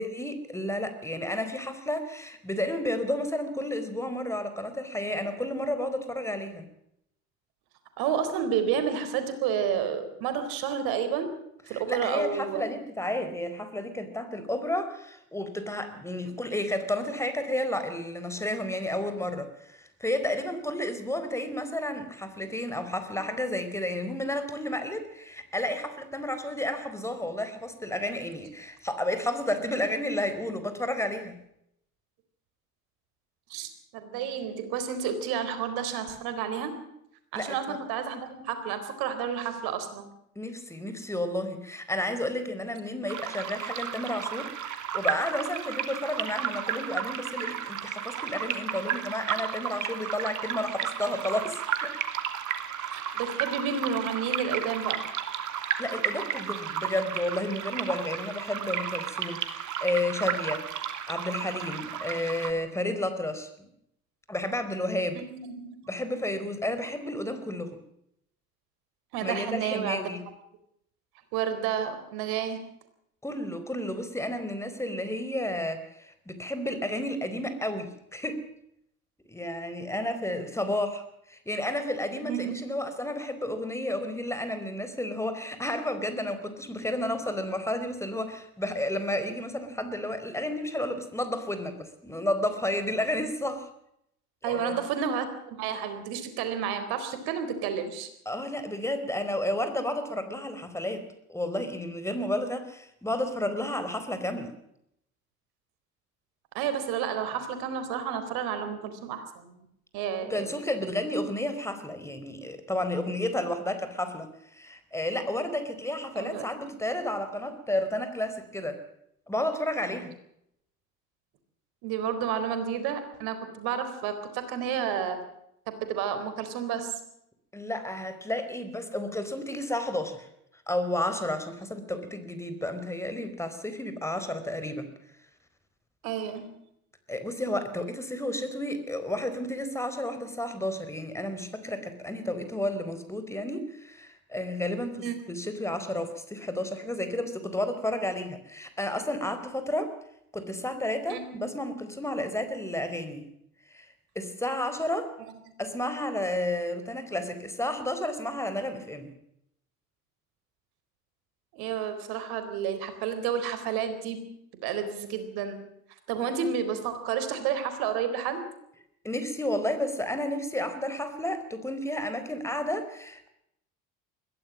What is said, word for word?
دي لا لا يعني انا في حفله تقريبا بيعرضوها مثلا كل اسبوع مره على قناه الحياه، انا كل مره بقعد اتفرج عليها. هو اصلا بي- بيعمل الحفلات دي كو- مره في الشهر تقريبا في الاوبرا لا هي او. الحفله دي بتتعاد، هي الحفله دي كانت بتاعت الاوبرا وبتتع يعني كل ايه كانت قناه الحياه كانت هي اللي اللي نشراهم يعني اول مره. فهي تقريبا كل اسبوع بتعيد مثلا حفلتين او حفله حاجه زي كده، يعني المهم ان انا كل ما اقلب الاقي حفله تامر عاشور دي انا حافظاها، والله حفظت الاغاني يعني، ح- بقيت حافظه ترتيب الاغاني اللي هيقولوا بتفرج عليها. تصدقي انت كويس انت قلتي على الحوار ده عشان اتفرج عليها، عشان لا اصلا كنت عايزه احضر الحفله، انا بفكر احضر الحفله اصلا. نفسي نفسي والله. انا عايزه اقول لك ان انا منين ما يبقى شغال حاجه لتامر عاشور وبقى قاعده مثلا في البيت بتفرج معاهم، انا كلهم بيبقوا قاعدين بس يقولوا لي انت حفظتي الاغاني امتى؟ اقول لهم يا جماعه انا تامر عاشور بيطلع الكلمه انا حفظتها خلاص. بتحبي مين من المغنيين القدام بقى؟ لا القدام كلهم بجد والله من غير مبالغه، يعني انا بحب ام كلثوم، آه شاديه، عبد الحليم، آه فريد الأطرش، بحب عبد الوهاب، بحب فيروز، انا بحب القدام كلهم. ميادة ميادة الحناوي، عبد الحليم، الحناوي، وردة، نجاة. كله كله. بصي انا من الناس اللي هي بتحب الاغاني القديمه قوي. يعني انا في صباح، يعني انا في القديم ما تلاقينيش اللي هو اصل انا بحب اغنيه اغنيتين، لا انا من الناس اللي هو عارفه بجد انا ما كنتش متخيله ان انا اوصل للمرحله دي، بس اللي هو بح... لما يجي مثلا حد اللي هو الاغاني دي مش حلوه أقول له بس نظف ودنك، بس نظفها هي دي الاغاني الصح. ايوه نضف ودنك وهتكلم معايا يا حبيبي، ما تجيش تتكلم معايا، ما بتعرفش تتكلم ما تتكلمش. اه لا بجد انا ورده بقعد اتفرج لها على حفلات والله يعني من غير مبالغه، بقعد اتفرج لها على حفله كامله. ايوه بس لا لا، لو حفله كامله بصراحه انا اتفرج على ام كلثوم احسن. ام كلثوم هي كانت بتغني اغنيه في حفله، يعني طبعا اغنيتها لوحدها كانت حفله. آه لا ورده كانت ليها حفلات ايوه. ساعات بتتعرض على قناه روتانا كلاسيك كده، بقعد اتفرج عليها. دي برضو معلومه جديده، انا كنت بعرف، كنت فاكره ان هي كانت بتبقى ام كلثوم بس. لا هتلاقي بس ام كلثوم بتيجي الساعه حداشر او عشرة عشان حسب التوقيت الجديد بقى، متهيألي بتاع الصيفي بيبقى عشرة تقريبا. ايوه. آه، بصي هو التوقيت الصيفي والشتوي، آه، واحده فيهم بتيجي الساعه عشرة واحده الساعه حداشر، يعني انا مش فاكره كانت انهي توقيت هو اللي مظبوط يعني. آه، غالبا في في مم. الشتوي عشرة وفي الصيف حداشر حاجه زي كده، بس كنت بقعد اتفرج عليها. انا اصلا قعدت فتره كنت الساعه تلاتة مم. بسمع ام كلثوم على اذاعه الاغاني، الساعه عشرة اسمعها على روتانا كلاسيك، الساعه حداشر اسمعها على نغم اف ام. ايوه بصراحه الحفلات، جو الحفلات دي بتبقى لذيذ جدا. طب هو انت ما بتفكريش تحضري حفله قريب لحد؟ نفسي والله، بس انا نفسي احضر حفله تكون فيها اماكن قاعده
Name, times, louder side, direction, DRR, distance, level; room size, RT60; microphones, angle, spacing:
voice 1, 0.0-6.7 11.7-31.4 37.3-37.8 40.4-52.0 55.8-60.6 61.1-63.5 64.3-65.2 65.9-67.8 69.2-70.2 73.2-78.4 79.3-93.7 94.4-94.8 98.3-104.5 110.2-118.8 119.3-120.1 127.5-130.3 130.7-134.9 137.1-149.9 150.3-153.2 153.7-153.9 154.1-155.1 155.6-159.1 169.0-173.3, left 1 dB, 5° left, 9 dB, 4.4 m, -31 dB
voice 2, 8.0-11.3 11.7-12.7 16.3-16.4 33.5-36.8 37.3-40.1 52.8-55.0 65.3-65.8 69.1-70.1 71.3-72.7 82.2-82.6 94.4-98.1 106.5-109.6 109.9-110.5 116.1-116.5 121.8-125.2 125.7-127.0 136.0-136.5 144.9-145.1 151.1-151.4 161.5-165.6 166.1-168.4, right 8 dB, 60° right, 9 dB, 4.2 m, -31 dB
sound 1, 43.1-62.5, right 9 dB, 45° right, 2.8 m, -33 dB
21.5 x 16.5 x 7.4 m, 0.75 s
hypercardioid pair, 70°, 42 cm